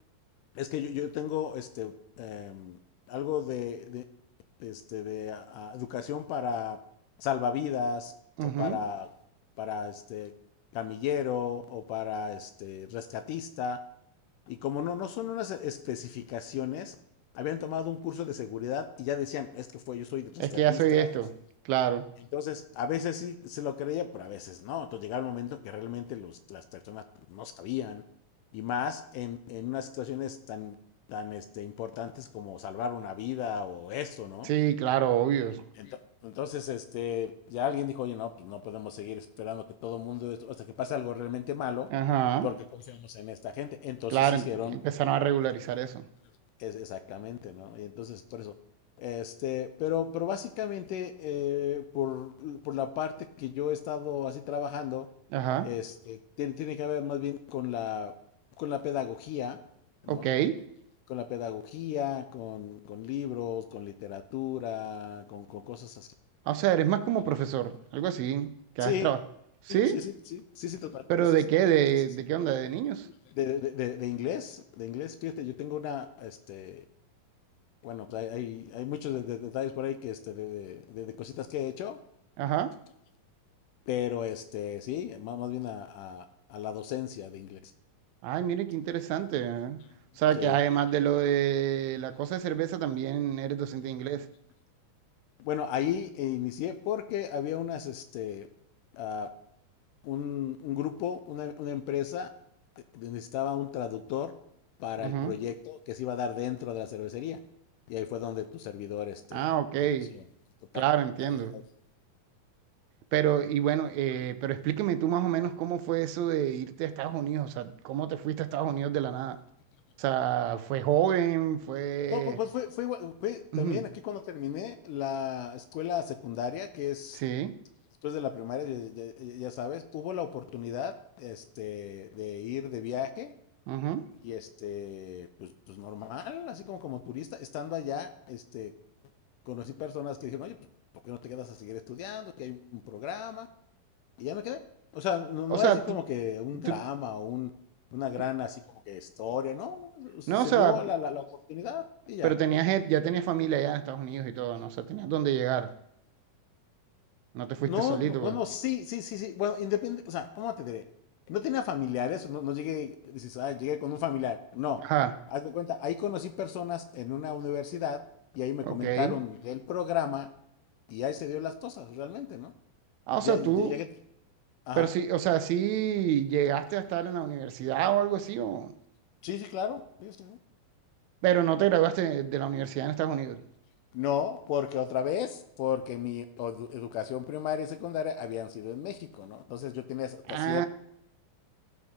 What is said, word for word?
Es que yo, yo tengo este, eh, algo de, de, este, de uh, educación para salvavidas, uh-huh. o para, para este, camillero o para este, rescatista. Y como no, no son unas especificaciones, habían tomado un curso de seguridad y ya decían, es que fue, yo soy rescatista. Es que ya soy esto, claro. Entonces, a veces sí se lo creía, pero a veces no. Entonces llegaba el momento que realmente los, las personas no sabían. Y más en, en unas situaciones tan, tan este, importantes como salvar una vida o eso, ¿no? Sí, claro, obvio. Entonces, este, ya alguien dijo, oye, no, pues no podemos seguir esperando que todo el mundo, hasta que pase algo realmente malo, ajá. porque confiamos en esta gente. Entonces claro, hicieron... empezaron a regularizar eso. Es, exactamente, ¿no? Y entonces, por eso, este, pero, pero básicamente, eh, por, por la parte que yo he estado así trabajando, ajá. Este, tiene, tiene que ver más bien con la... con la pedagogía, ¿no? Ok. Con la pedagogía, con, con libros, con literatura, con, con cosas así. O sea, eres más como profesor, algo así. Que sí. ¿Sí? Sí, sí, sí, sí, sí, total. ¿Pero de qué? ¿De, de qué onda? ¿De niños? De, de, de, de inglés, de inglés, fíjate, yo tengo una, este, bueno, pues hay, hay muchos de, de, detalles por ahí que, este, de, de, de cositas que he hecho. Ajá. Pero, este, sí, más, más bien a, a, a la docencia de inglés. Ay, mire, qué interesante, ¿eh? O sea, sí. que además de lo de la cosa de cerveza, también eres docente de inglés. Bueno, ahí inicié porque había unas, este, uh, un, un grupo, una, una empresa, necesitaba un traductor para uh-huh. el proyecto que se iba a dar dentro de la cervecería. Y ahí fue donde tu servidor... Este, ah, ok. Claro, entiendo. Pero, y bueno, eh, pero explíqueme tú más o menos cómo fue eso de irte a Estados Unidos, o sea, cómo te fuiste a Estados Unidos de la nada. O sea, ¿fue joven? ¿Fue...? No, pues fue, fue, fue, fue también uh-huh. aquí cuando terminé la escuela secundaria, que es... Sí. Después de la primaria, ya, ya, ya sabes, hubo la oportunidad este, de ir de viaje uh-huh. y, este, pues, pues normal, así como como turista, estando allá, este, conocí personas que dijeron, oye, pues, ¿por qué no te quedas a seguir estudiando? Que hay un programa. Y ya me quedé. O sea, no, no o sea, así como que un tú, drama o un, una gran así como que historia, ¿no? No, o sea, la, la, la oportunidad y ya. Pero tenías, ya tenías familia allá en Estados Unidos y todo, ¿no? O sea, tenías dónde llegar. No te fuiste no, solito. Bueno, bueno, sí, sí, sí, sí. Bueno, independiente, o sea, ¿cómo te diré? No tenía familiares, no, no llegué, dices, ah, llegué con un familiar. No. Ajá. Haz de cuenta, ahí conocí personas en una universidad y ahí me comentaron okay. del programa. Y ahí se dio las cosas, realmente, ¿no? Ah, o sea, ya, tú... Llegué... Pero sí, o sea, ¿sí llegaste a estar en la universidad o algo así, o...? Sí, sí, claro. Sí, sí. Pero no te graduaste de la universidad en Estados Unidos. No, porque otra vez, porque mi educación primaria y secundaria habían sido en México, ¿no? Entonces yo tenía esa ah.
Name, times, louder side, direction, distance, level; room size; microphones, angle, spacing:
voice 1, 0.6-2.8 3.1-4.0 4.6-6.8 7.2-8.1 8.4-9.1 9.6-10.3 10.7-13.8 14.5-17.0 17.4-21.1 22.3-27.0 27.3-28.0 28.5-30.8 31.1-34.5 35.8-41.9 42.4-44.8 46.6-48.5 49.0-55.1 55.6-58.1 58.6-59.6 60.0-60.3 61.1-66.1 68.8-69.1 69.9-71.1 73.4-76.9 77.8-82.0 83.9-87.7 90.4-90.6 92.0-92.2 95.4-98.5 98.9-99.3 100.0-102.3 102.9-104.3 104.8-107.4 107.9-109.5 110.1-110.2 110.7-110.8 111.2-111.6 114.2-114.3 122.1-127.2 128.0-133.3 134.2-138.7 139.5-140.6 141.0-143.5 144.2-144.6 144.9-147.5 147.9-152.3 157.6-160.8 161.3-164.8 165.3-168.0 168.3-170.3 170.9-172.5 173.2-173.9 174.7-174.9 179.2-180.4 183.9-190.7, left 10 dB, 80° left, 2.0 m, -34 dB
voice 2, 8.4-8.8 20.4-21.3 21.7-22.1 34.5-35.6 41.9-42.5 44.1-44.5 44.7-46.1 55.3-55.7 60.1-60.6 66.5-69.2 69.7-70.0 71.1-73.1 82.4-82.7 88.2-89.8 90.2-94.3 105.0-105.3 109.3-110.1 110.7-111.5 113.1-119.4 120.0-122.4 123.5-123.8 127.2-127.6 133.7-134.1 145.5-145.8 146.7-146.8 150.3-150.8 152.2-155.7 157.3-158.3 164.8-165.1 168.6-169.1 173.1-173.7 174.8-178.7 181.2-183.4 190.3-190.7, right 11 dB, 85° right, 1.6 m, -27 dB
15.0 x 6.2 x 3.7 m
omnidirectional pair, 4.1 m